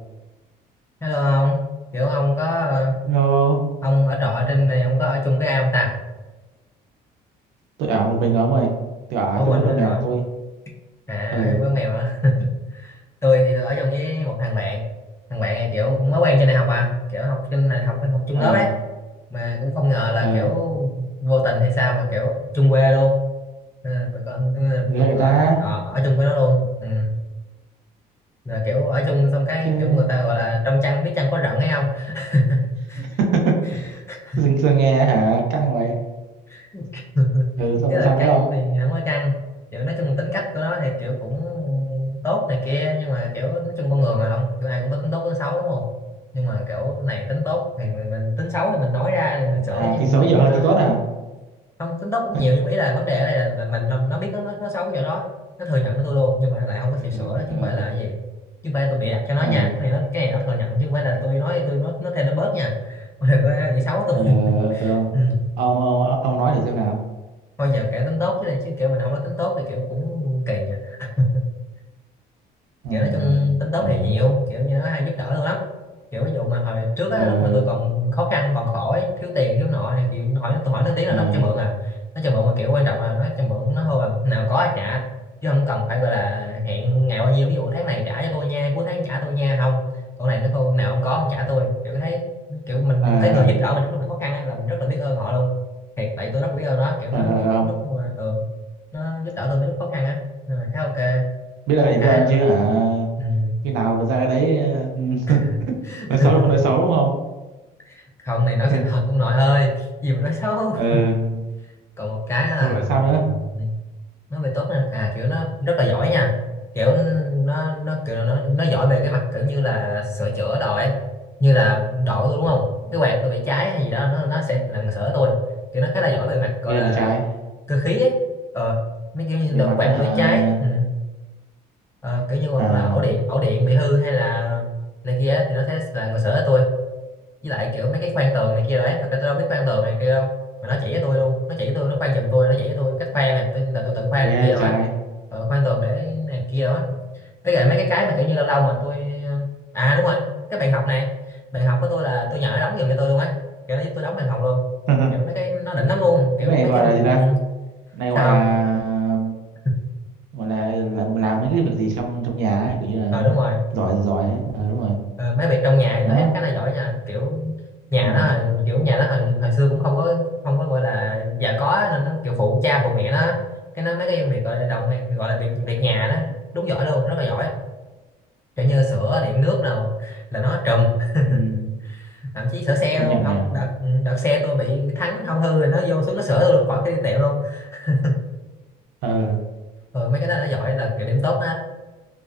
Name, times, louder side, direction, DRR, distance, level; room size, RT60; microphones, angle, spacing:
voice 1, 1.0-1.6 1.9-3.0 3.8-5.9 9.3-10.1 11.1-14.8 15.3-18.7 19.3-23.1 23.8-27.1 28.5-33.0 33.7-33.8 34.1-34.4 36.5-39.4 39.7-45.9 46.3-50.9 51.8-55.3 55.6-58.2 58.6-65.5 67.6-71.3 72.9-75.6 76.1-85.0 85.4-89.8 90.2-92.2 92.5-95.5 96.0-98.5 98.9-100.2 100.5-101.3 101.8-102.6 103.2-103.5 105.3-105.6 105.9-106.5 107.9-111.0 112.0-113.2 113.5-113.7 114.3-116.3 116.7-121.0 121.4-122.7 122.9-125.4 125.7-127.1 127.7-128.1 128.5-128.8 129.1-130.9 132.0-134.7 135.0-136.7 137.4-140.3 140.6-144.7 145.3-147.0 147.4-149.5 149.7-150.2 150.5-153.4 153.7-154.6 155.1-157.4 158.1-158.4 159.6-159.8 163.1-163.7 165.2-167.5 167.9-173.3 173.7-177.5 178.6-181.6 181.8-188.1 189.9-191.5, left 1 dB, 15° left, 0 dB, 0.5 m, -21 dB
voice 2, 3.1-3.6 7.8-8.7 9.1-10.3 11.3-11.6 18.4-18.7 20.2-20.5 24.9-25.6 29.6-30.1 33.2-33.6 34.4-36.0 37.6-38.4 49.7-51.0 52.3-52.4 57.0-57.9 59.4-59.7 64.1-65.1 65.6-67.0 72.8-73.4 73.8-74.1 77.2-77.6 81.1-81.4 93.0-93.5 97.1-97.7 101.7-103.1 103.6-105.4 105.7-105.8 106.1-107.1 108.7-108.8 110.8-111.4 112.6-113.2 126.7-127.2 129.5-130.6 132.6-133.0 144.2-144.9 154.9-155.1 156.4-157.2 157.9-159.3 160.3-163.3 163.7-165.0 166.0-166.3 168.0-168.3 181.3-181.6 183.0-183.5 189.0-189.4, right 4 dB, 85° right, 2 dB, 0.5 m, -20 dB
2.4 x 2.3 x 2.3 m, 1.1 s
cardioid pair, 110°, 17 cm